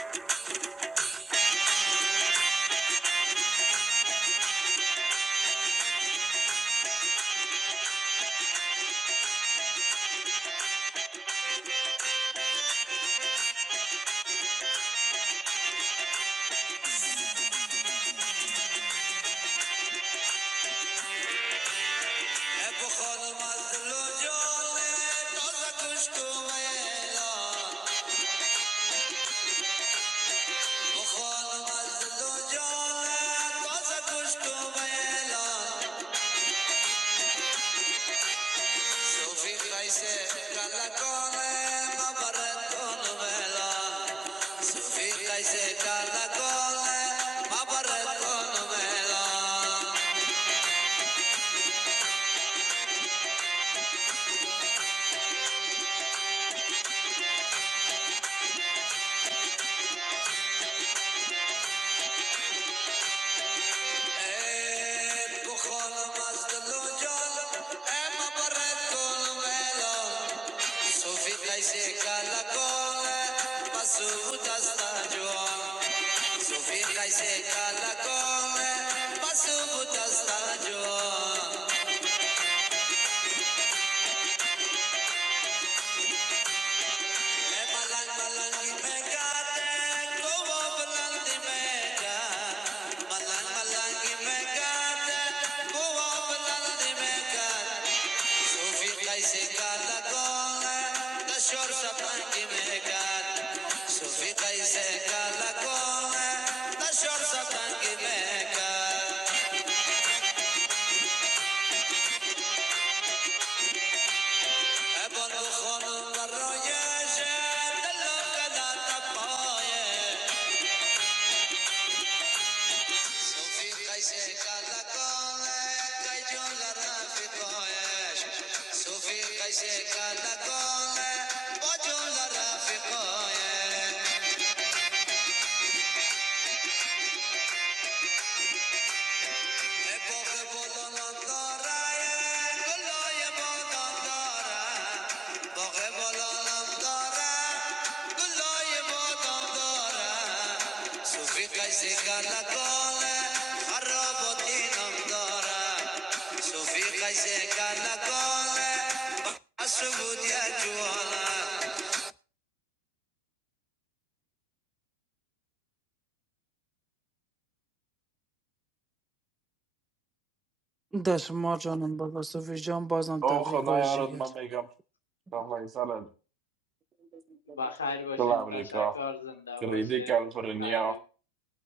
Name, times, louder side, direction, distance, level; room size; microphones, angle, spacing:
voice 1, 0.0-162.1 170.9-174.2, right 3 dB, 10° right, 0.7 m, -30 dB
voice 2, 173.2-174.7 175.3-176.1 177.1-177.6 177.8-178.9 179.6-181.0, right 7 dB, 25° right, 1.6 m, -30 dB
voice 3, 177.5-180.2 180.6-181.0, left 4 dB, 70° left, 2.3 m, -36 dB
22.0 x 8.6 x 3.3 m
figure-of-eight pair, 90°, 0 cm